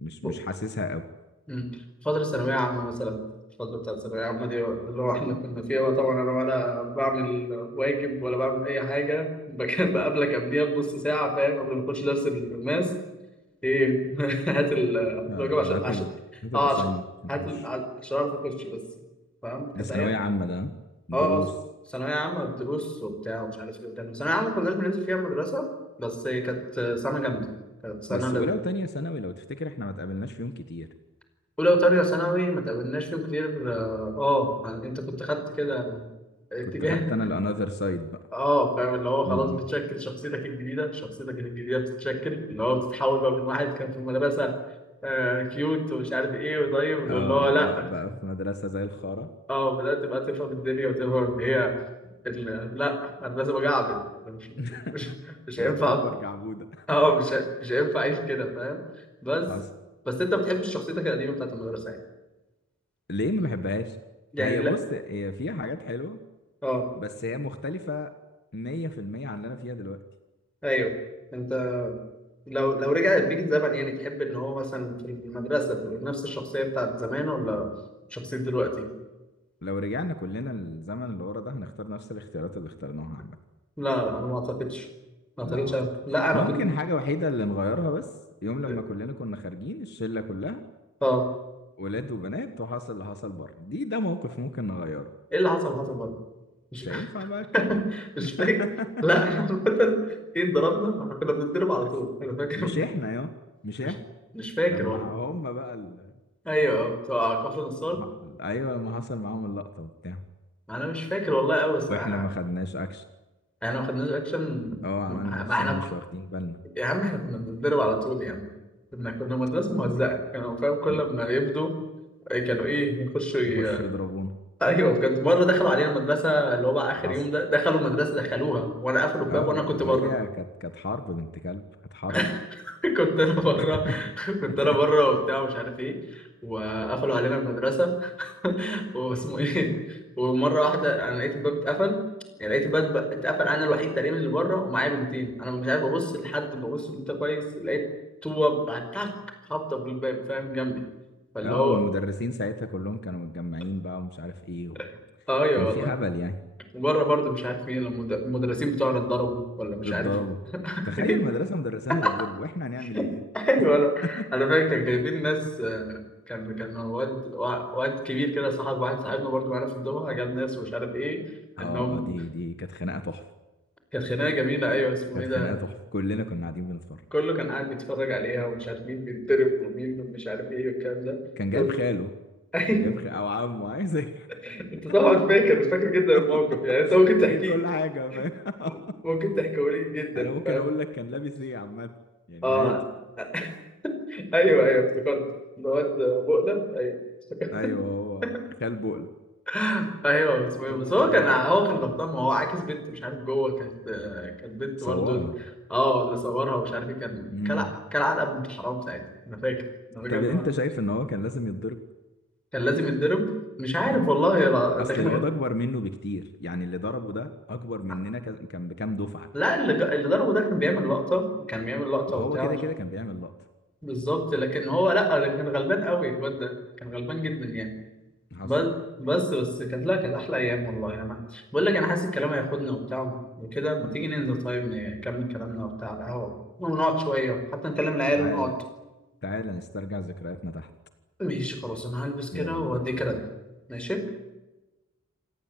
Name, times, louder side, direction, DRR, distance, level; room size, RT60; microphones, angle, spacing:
voice 1, 0.0-1.0 15.3-16.1 16.4-17.6 19.7-20.7 21.1-21.5 28.1-30.9 36.8-38.2 39.2-39.6 47.1-49.3 54.6-55.1 55.6-56.9 59.5-59.6 63.1-64.0 64.4-66.2 67.0-68.1 68.5-70.0 79.6-83.4 85.4-85.7 86.3-88.1 88.4-90.6 91.8-95.1 96.7-97.9 98.2-98.9 99.3-99.4 102.5-103.3 103.6-104.0 104.7-106.1 108.2-110.2 111.9-113.0 114.8-116.6 120.9-121.0 123.4-124.3 127.0-127.1 129.3-131.6 131.9-132.2 133.5-134.0 134.6-134.8 151.4-154.8 155.6-156.4 159.8-160.4 160.8-163.2 171.6-173.2 175.1-177.0 181.4-182.1 182.7-184.3 186.1-186.4 187.3-189.0 190.1-191.9 192.3-192.8 197.5-198.3 198.6-199.1 200.7-201.3 204.8-205.4 207.3-207.8 210.1-211.8 213.9-214.1 214.8-219.3 222.1-223.3 228.3-228.5 238.2-238.5 239.2-240.7 242.3-242.8, left 2 dB, 55° left, 9 dB, 1.4 m, -31 dB
voice 2, 2.0-3.2 3.6-12.9 13.6-16.0 16.5-16.9 17.3-18.8 19.4-20.1 21.1-21.4 21.9-25.7 26.0-27.5 27.8-28.5 31.6-36.0 36.5-37.2 38.3-44.5 45.0-47.8 49.5-51.7 52.2-55.1 55.5-56.0 56.9-58.8 59.2-59.5 60.0-62.0 64.3-64.7 66.6-66.9 70.6-70.9 71.3-72.0 72.5-77.7 78.1-78.9 83.8-84.8 85.4-86.6 88.6-88.8 91.0-91.3 95.3-96.1 96.7-97.1 97.5-98.6 99.0-102.9 103.8-103.9 104.3-105.1 106.4-108.0 110.7-112.3 113.6-114.8 115.1-115.8 116.8-118.5 118.9-121.7 122.3-123.8 124.6-130.1 132.1-132.4 132.6-142.0 142.4-147.9 148.2-149.1 149.5-150.8 151.3-151.8 154.8-154.9 155.3-155.9 156.7-160.1 160.6-161.2 161.9-162.1 162.9-163.1 163.3-171.2 171.6-172.0 173.9-175.5 177.1-181.2 181.5-181.7 182.5-182.8 184.4-187.6 189.0-190.6 192.4-192.8 193.2-193.5 193.8-195.2 195.6-197.0 197.4-197.7 198.2-198.4 199.5-205.3 205.7-209.6 209.9-210.4 212.5-213.3 213.6-215.2 219.3-222.6 223.8-226.5 226.8-227.7 228.4-228.7 229.0-238.5 241.2-243.2 243.7-244.0, equal, 5° left, 6 dB, 5.2 m, -26 dB
28.0 x 18.5 x 9.6 m, 1.1 s
head